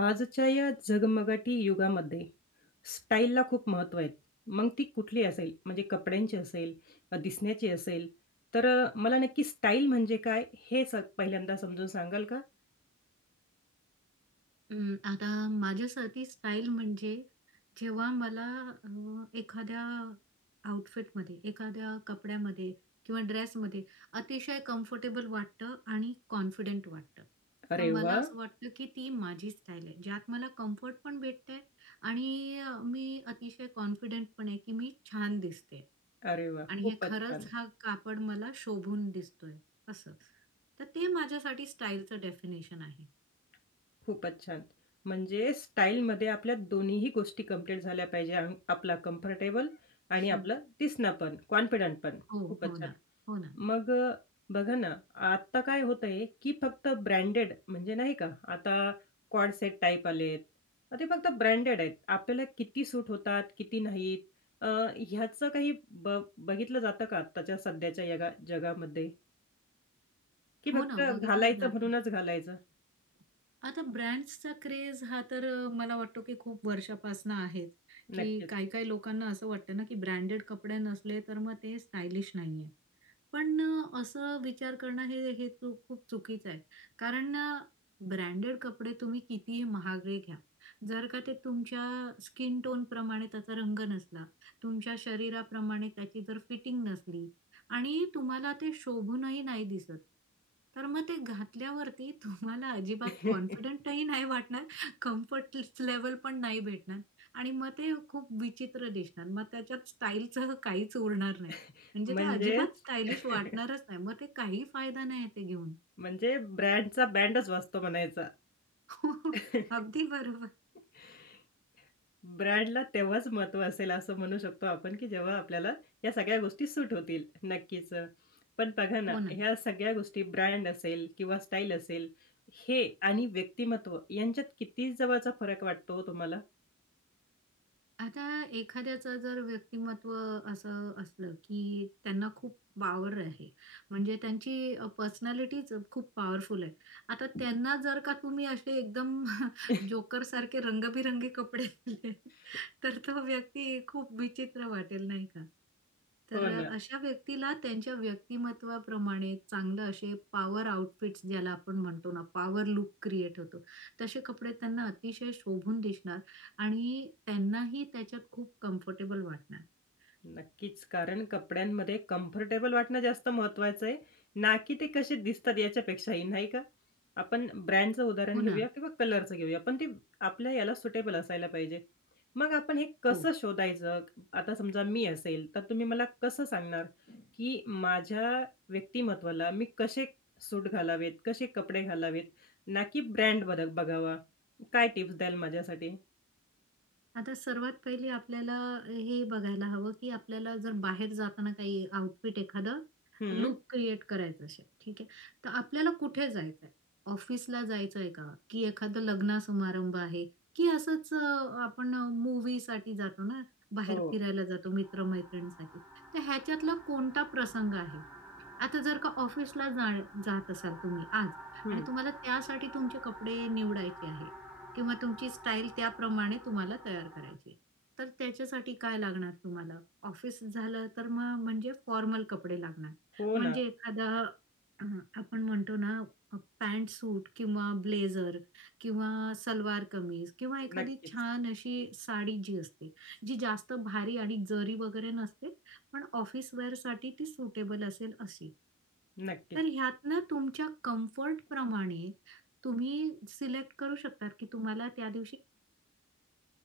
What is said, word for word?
आजच्या या झगमगाटी युगामध्ये स्टाईलला खूप महत्त्व आहे. मग ती कुठली असेल, म्हणजे कपड्यांची असेल, अ, दिसण्याची असेल, तर अ, मला नक्की स्टाईल म्हणजे काय हे स पहिल्यांदा समजून सांगाल का? अं, आता माझ्यासाठी स्टाईल म्हणजे जेव्हा मला अ, एखाद्या आउटफिटमध्ये, एखाद्या कपड्यामध्ये किंवा ड्रेसमध्ये अतिशय कम्फर्टेबल वाटतं आणि कॉन्फिडंट वाटतं. तर अरे मला वाह! असं वाटतं, की ती माझी स्टाईल आहे. ज्यात मला कम्फर्ट पण भेटतंय आणि अ, मी अतिशय कॉन्फिडंट पण आहे, की मी छान दिसते अरे वाह! आणि हे खूपच खरंच छान. हा कापड मला शोभून दिसतोय असं. तर ते माझ्यासाठी स्टाईलचं डेफिनेशन आहे. खूपच छान. म्हणजे स्टाईलमध्ये आपल्या दोन्हीही गोष्टी कंप्लीट झाल्या पाहिजे. अ, आपला कम्फर्टेबल आणि आपलं दिसणं पण, कॉन्फिडंट पण. हो, हो खूपच छान. ना. हो ना. मग अ, बघा ना, आता काय होतंय, की फक्त ब्रँडेड म्हणजे नाही का, आता कॉर्ड सेट टाइप आलेत. तर ते फक्त ब्रँडेड आहेत. आपल्याला किती सूट होतात, किती नाहीत, अ, ह्याचं काही ब बघितलं जातं का आत्ताच्या सध्याच्या जगा जगामध्ये? की हो फक्त ना, बघितलं घालायचं जातं. म्हणूनच घालायचं? आता ब्रँड्सचा क्रेज हा तर अ, मला वाटतो की खूप वर्षापासून आहेच, की नक्कीच. काही-काही लोकांना असं वाटतं ना, की ब्रँडेड कपडे नसले तर मग ते स्टायलिश नाहीये. पण अ, असं विचार करणं हे हे चूक खूप चुकीचं आहे. कारण ब्रँडेड कपडे तुम्ही कितीही महागडे घ्या, जर का ते तुमच्या स्किन टोनप्रमाणे त्याचा रंग नसला, तुमच्या शरीराप्रमाणे त्याची जर फिटिंग नसली आणि तुम्हाला ते शोभूनही नाही दिसत, तर मग ते घातल्यावरती तुम्हाला अजिबात कॉन्फिडंटही नाही वाटणार, कम्फर्ट लेव्हल पण नाही भेटणार आणि मग ते खूप विचित्र दिसणार. मग त्याच्यात स्टाईलचं काहीच उरणार नाही. म्हणजे ते अजिबात म्हणजेच स्टायलिश वाटणारच नाही. मग ते काही फायदा नाही ते घेऊन. म्हणजे ब्रँडचा बँडच वाजतो म्हणायचा. अगदी बरोबर. ब्रँडला तेव्हाच महत्त्व असेल असं म्हणू शकतो आपण, की जेव्हा आपल्याला या सगळ्या गोष्टी सूट होतील. नक्कीच. पण बघा ना, हो ना. ह्या सगळ्या गोष्टी ब्रँड असेल किंवा स्टाईल असेल, हे आणि व्यक्तिमत्व यांच्यात किती जवळचा फरक वाटतो हो तुम्हाला? आता एखाद्याचं जर व्यक्तिमत्व असं असलं, की त्यांना खूप पॉवर आहे, म्हणजे त्यांची अ, पर्सनॅलिटीच खूप पॉवरफुल आहे. आता त्यांना जर का तुम्ही असे एकदम जोकरसारखे रंगबिरंगी कपडे दिले, तर तो व्यक्ती खूप विचित्र वाटेल, नाही का? तर हो अ, ना. अशा व्यक्तीला त्यांच्या व्यक्तिमत्वाप्रमाणे चांगलं असे पॉवर आउटफिट्स ज्याला आपण म्हणतो ना, पॉवर लूक क्रिएट होतो. तसे कपडे त्यांना अतिशय शोभून दिसणार आणि त्यांनाही त्याच्यात खूप कम्फर्टेबल वाटणार. नक्कीच. कारण कपड्यांमध्ये कम्फर्टेबल वाटणं जास्त महत्त्वाचं आहे, ना की ते कसे दिसतात याच्यापेक्षाही, नाही का? आपण ब्रँडचं उदाहरण हो ना. घेऊया किंवा कलरचं घेऊया, पण ते आपल्या याला सुटेबल असायला पाहिजे. मग आपण हे हो. कसं शोधायचं? आता समजा मी असेल, तर तुम्ही मला कसं सांगणार, की माझ्या व्यक्तिमत्त्वाला मी कसे सूट घालावेत, कसे कपडे घालावेत, ना की ब्रँड बद बघावा? काय टिप्स द्याल माझ्यासाठी? आता सर्वात पहिले आपल्याला हे बघायला हवं, की आपल्याला जर बाहेर जाताना काही आउटफिट एखादं हं. लूक क्रिएट करायचं असेल, ठीक आहे. तर आपल्याला कुठे जायचंय? ऑफिसला जायचंय का? की एखादं लग्न समारंभ आहे? की असंच अ, आपण मूव्हीसाठी जातो ना, बाहेर हो. फिरायला जातो मित्र-मैत्रिणींसाठी. तर ह्याच्यातला कोणता प्रसंग आहे? आता जर का ऑफिसला जा जात असाल तुम्ही आज आणि हं. तुम्हाला त्यासाठी तुमचे कपडे निवडायचे आहे किंवा तुमची स्टाईल त्याप्रमाणे तुम्हाला तयार करायची आहे. तर त्याच्यासाठी काय लागणार तुम्हाला? ऑफिस झालं तर मग म्हणजे फॉर्मल कपडे लागणार. हो ना. म्हणजे एखादा अ, आपण म्हणतो ना अ, पॅन्ट सूट किंवा ब्लेझर किंवा सलवार कमीज किंवा एखादी नक्कीच. छान अशी साडी जी असते, जी जास्त भारी आणि जरी वगैरे नसते, पण ऑफिस वेअरसाठी ती सुटेबल असेल अशी. तर नक्कीच. ह्यातनं तुमच्या कम्फर्टप्रमाणे तुम्ही सिलेक्ट करू शकतात, की तुम्हाला त्या दिवशी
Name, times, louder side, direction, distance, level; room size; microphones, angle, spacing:
voice 1, 0.0-2.3 2.8-4.1 4.5-6.8 7.1-8.1 8.5-12.4 27.7-28.3 36.2-37.5 44.1-44.6 45.0-49.7 50.1-52.2 52.6-52.9 53.6-54.2 54.5-58.9 59.3-60.4 60.9-64.2 64.6-69.1 70.7-72.6 78.1-78.5 103.0-103.6 111.5-111.6 112.1-112.7 113.1-113.4 116.0-118.3 119.3-119.6 121.0-121.4 122.2-125.8 126.0-128.1 128.6-132.1 132.5-134.4 134.8-136.4 147.3-147.5 149.7-149.8 156.3-156.7 170.2-174.0 174.4-176.6 177.2-181.8 182.4-190.1 190.4-192.3 192.7-194.3 194.7-196.0 203.2-203.5 213.9-214.1 221.6-221.9 233.2-233.6 240.6-240.9 249.2-249.6, left 2 dB, 45° left, 1.7 m, -32 dB
voice 2, 14.7-17.2 17.8-20.2 20.6-22.7 23.1-23.8 24.1-27.0 27.8-35.8 36.7-39.6 39.9-40.1 40.9-43.1 50.3-50.4 52.3-52.9 53.3-53.6 70.7-71.7 73.6-82.7 83.3-87.6 88.0-94.3 94.6-97.3 97.7-100.0 100.8-107.0 107.3-111.5 111.9-115.8 119.0-119.3 119.7-120.5 129.1-129.4 138.0-142.5 142.8-152.1 152.5-155.5 156.3-169.6 178.3-178.6 183.1-183.2 197.1-202.8 203.3-204.6 204.9-206.5 207.1-210.3 210.5-213.5 213.7-215.5 216.1-218.0 218.6-221.3 221.7-224.3 224.7-227.5 228.0-232.9 233.3-234.3 234.8-236.1 236.3-248.5 249.5-252.4 252.6-255.4, right 2 dB, 60° right, 1.3 m, -36 dB
sound 1, 214.8-227.3, right 1 dB, 5° right, 1.7 m, -50 dB
11.0 x 3.9 x 4.0 m
head